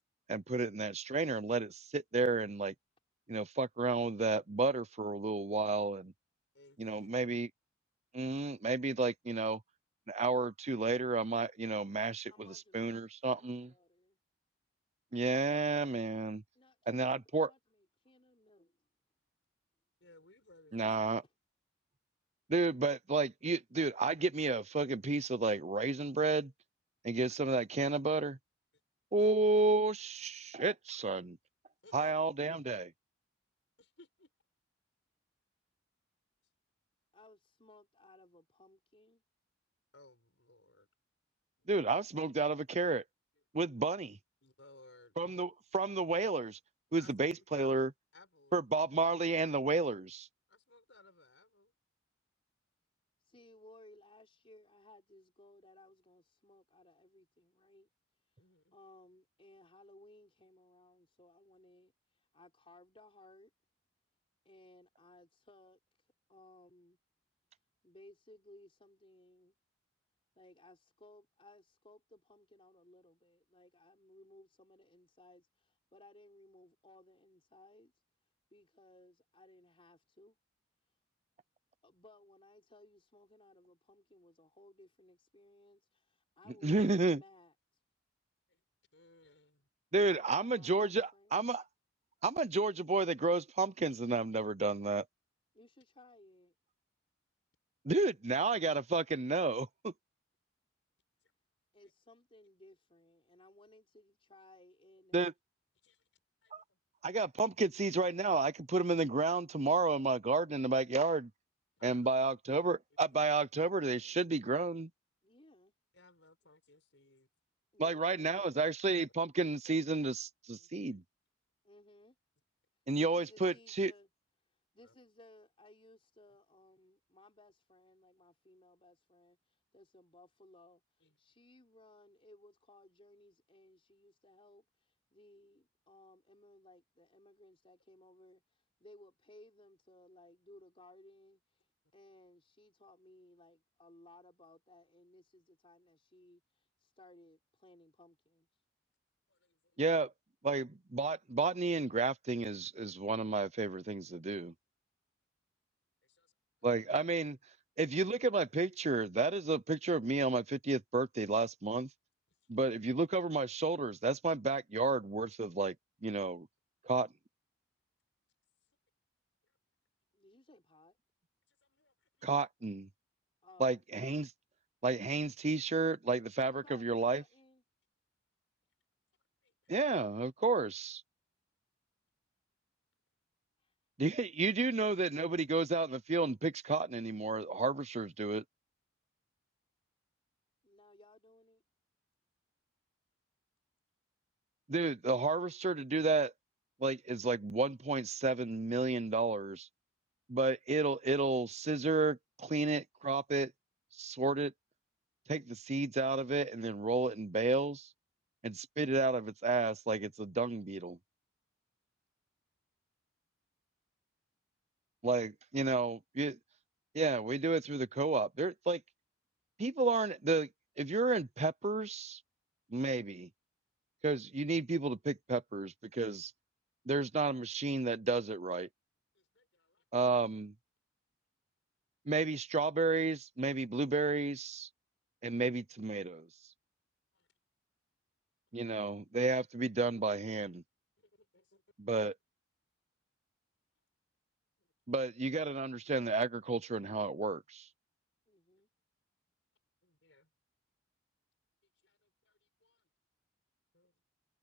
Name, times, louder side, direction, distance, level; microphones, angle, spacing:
voice 1, 0.3-2.7 3.3-6.1 6.8-7.5 8.1-9.6 10.1-12.3 12.7-13.7 15.1-16.4 16.9-17.5 20.7-21.2 22.5-26.5 27.0-28.3 29.1-31.4 31.9-32.9 41.7-43.0 43.5-44.2 45.2-46.6 46.9-47.9 48.5-50.3 86.6-87.2 89.9-91.6 92.2-95.0 97.8-99.9 105.1-105.3 106.5-106.6 107.0-111.3 111.8-114.9 117.8-121.0 122.9-123.9 149.8-150.1 150.4-154.5 156.6-157.4 157.8-161.9 162.5-165.8 166.0-166.5 166.8-167.1 172.2-172.9 173.6-174.3 174.8-177.2 179.7-181.0 184.0-188.4 194.7-196.3 196.8-199.7 200.3-203.5 203.9-204.5 205.3-207.9 208.4-211.0 215.0-216.4 216.9-218.8 219.6-220.5 220.8-222.2 222.7-223.3 224.0-226.3 226.9-228.7 229.9-230.5 232.1-234.7 235.2-236.3 238.5-240.6 241.8-242.1 244.9-247.7, right 3 dB, 35° right, 0.7 m, -32 dB
voice 2, 6.5-7.2 16.9-17.0 20.0-21.0 27.8-28.2 29.2-29.3 31.8-32.1 33.8-34.3 39.9-40.9 41.6-41.7 44.4-45.3 46.9-47.1 47.5-47.7 48.1-48.6 50.5-51.7 58.4-58.7 88.5-88.6 88.9-89.7 97.9-98.1 101.2-101.3 105.8-106.1 106.4-106.8 111.8-112.2 113.1-113.3 115.9-117.3 118.3-118.7 120.5-121.0 124.8-124.9 131.0-131.2 149.3-149.8 156.0-156.3 156.6-156.8 162.3-162.5 168.6-168.8 169.4-169.6 171.5-172.3 179.4-179.7 229.1-229.8 235.2-235.4 237.1-237.3 241.0-241.6 244.6-244.7 249.8-250.3 251.8-252.8 253.7-254.0, left 2 dB, 80° left, 7.4 m, -62 dB
voice 3, 12.3-14.2 16.5-18.9 21.2-21.3 37.1-39.2 53.2-57.9 58.2-63.5 64.4-67.0 67.8-69.6 70.4-77.9 78.5-80.4 81.8-87.8 90.0-91.3 95.5-96.5 101.7-105.2 115.2-115.7 117.7-118.5 121.6-122.2 123.0-124.1 124.4-148.6 170.1-171.0 173.4-173.8 176.4-177.6 183.6-183.7 190.6-191.6 248.3-248.7, left 1 dB, 30° left, 4.6 m, -61 dB
head